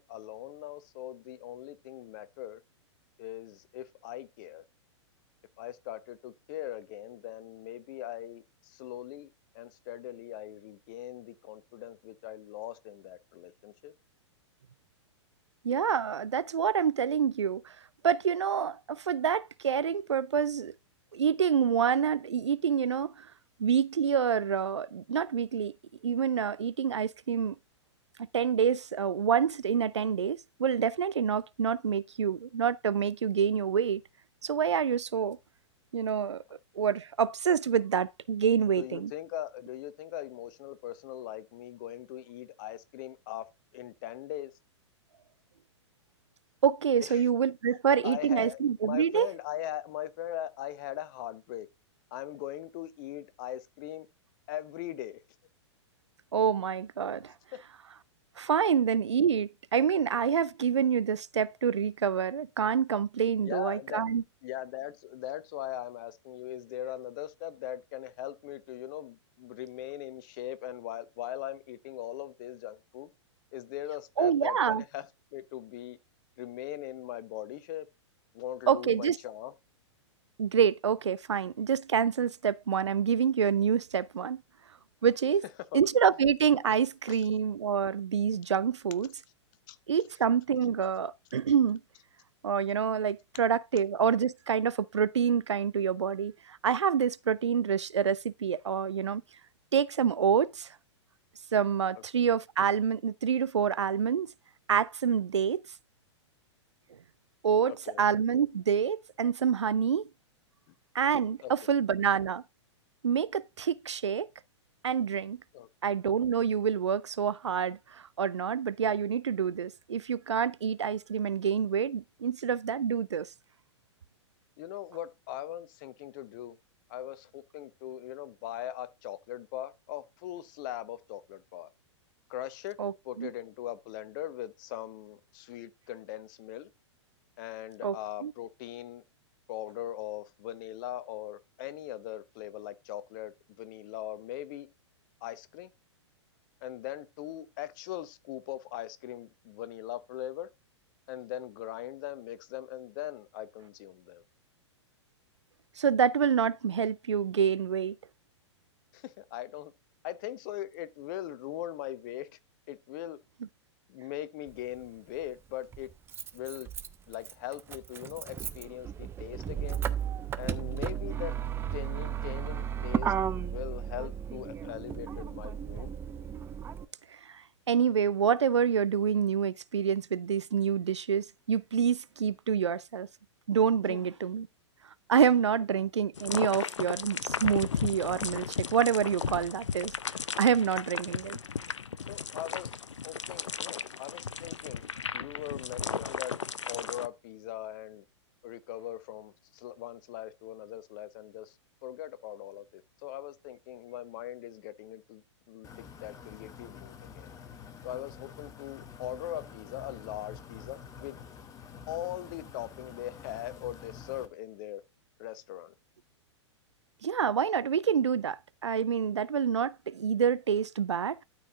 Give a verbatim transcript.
alone now, so the only thing matter is if I care. If I started to care again, then maybe I slowly and steadily I regain the confidence which I lost in that relationship. Yeah, that's what I'm telling you. But you know, for that caring purpose, eating one at eating, you know, weekly or uh, not weekly, even uh, eating ice cream uh, ten days uh, once in a ten days will definitely not not make you not uh, make you gain your weight. So why are you so, you know, what obsessed with that gain Do you weighting? think uh, do you think a emotional person like me going to eat ice cream after in ten days? Okay, so you will prefer I eating ice had cream my every day? friend. I ha- my friend. I I had a heartbreak. I'm going to eat ice cream every day. Oh my god. Fine, then eat. I mean, I have given you the step to recover. Can't complain though. I Yeah, that can't. yeah, that's that's why I'm asking you. Is there another step that can help me to, you know, remain in shape and while while I'm eating all of this junk food, is there a Oh step that can yeah. help me to be remain in my body shape, won't lose Okay, my just charm? great. Okay, fine. Just cancel step one. I'm giving you a new step one, which is instead of eating ice cream or these junk foods, eat something, uh, or you know, like productive or just kind of a protein kind to your body. I have this protein res- recipe, or you know, take some oats, some uh, three of almond three to four almonds, add some dates, oats, Okay, almonds, dates, and some honey, and a okay, full banana. Make a thick shake and drink. okay. I don't know you will work so hard or not, but yeah, you need to do this. If you can't eat ice cream and gain weight, instead of that, do this. You know what I was thinking to do? I was hoping to, you know, buy a chocolate bar, a full slab of chocolate bar, crush it, put Okay. it into a blender with some sweet condensed milk and a Okay. protein powder of vanilla or any other flavor like chocolate, vanilla, or maybe ice cream, and then two actual scoop of ice cream vanilla flavor, and then grind them, mix them, and then I consume them. So that will not help you gain weight. I don't. I think so. It will ruin my weight. It will make me gain weight, but it will like help me to, you know, experience the taste again, and maybe that changing changing taste Um, will help to elevate my mood. Anyway, whatever you're doing, new experience with these new dishes, you please keep to yourself. Don't bring it to me. I am not drinking any of your smoothie or milkshake, whatever you call that is. I am not drinking it. So I was hoping, no, I was thinking you were mentioning that order a pizza and recover from sl- one slice to another slice and just forget about all of this. So I was thinking my mind is getting into the, that creative mood again. So I was hoping to order a pizza, a large pizza with all the topping they have or they serve in their restaurant. Yeah, why not? We can do that. I mean, that will not either taste bad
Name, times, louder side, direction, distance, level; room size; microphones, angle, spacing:
voice 1, 0.0-2.6 3.2-4.6 5.6-9.3 9.5-13.9 38.8-44.5 47.0-47.2 48.0-51.7 52.1-54.1 54.5-55.2 57.5-57.6 63.4-73.1 73.5-75.1 75.3-76.0 76.4-77.9 78.3-79.5 85.7-85.8 87.1-87.2 89.7-89.8 102.1-102.3 107.7-108.0 111.4-111.8 115.5-115.7 124.6-126.6 126.9-131.7 132.3-132.8 133.0-136.7 137.4-139.0 139.5-144.7 145.2-145.7 146.6-150.5 151.1-154.2 158.9-159.7 160.0-162.3 162.7-163.2 163.9-165.9 166.3-166.7 167.1-169.8 170.4-171.4 171.7-175.9 183.9-184.0 192.1-192.8 193.0-194.9 195.1-196.4 196.7-198.0 198.4-201.6 201.8-207.3 207.8-211.2 211.9-214.8 215.2-215.7, left 13 dB, 40° left, 1.0 m, -40 dB
voice 2, 15.6-17.8 18.0-20.7 21.1-23.3 23.6-25.8 26.0-27.6 28.3-34.0 34.4-35.4 35.9-36.4 36.8-39.1 46.6-49.3 56.3-57.3 58.4-64.2 74.2-74.8 78.7-79.2 80.4-84.4 85.0-85.5 85.7-89.1 89.9-91.8 92.4-99.2 99.7-100.7 101.5-104.3 104.7-105.6 107.4-110.1 110.9-112.4 113.0-114.3 114.8-115.4 115.8-123.3 132.8-133.3 137.8-138.3 155.8-158.0 177.1-183.1 183.5-184.5 185.1-189.9 190.4-191.4 217.0-221.2, right 7 dB, 70° right, 0.5 m, -27 dB
Motor vehicle (road), 164.5-164.6 165.7-176.9, right 9 dB, 15° right, 0.6 m, -34 dB
sound 1, 186.2-197.1, left 6 dB, 75° left, 0.5 m, -35 dB
sound 2, 205.6-214.3, left 7 dB, 20° left, 1.1 m, -48 dB
12.5 x 4.7 x 3.8 m
figure-of-eight pair, 105°, 15 cm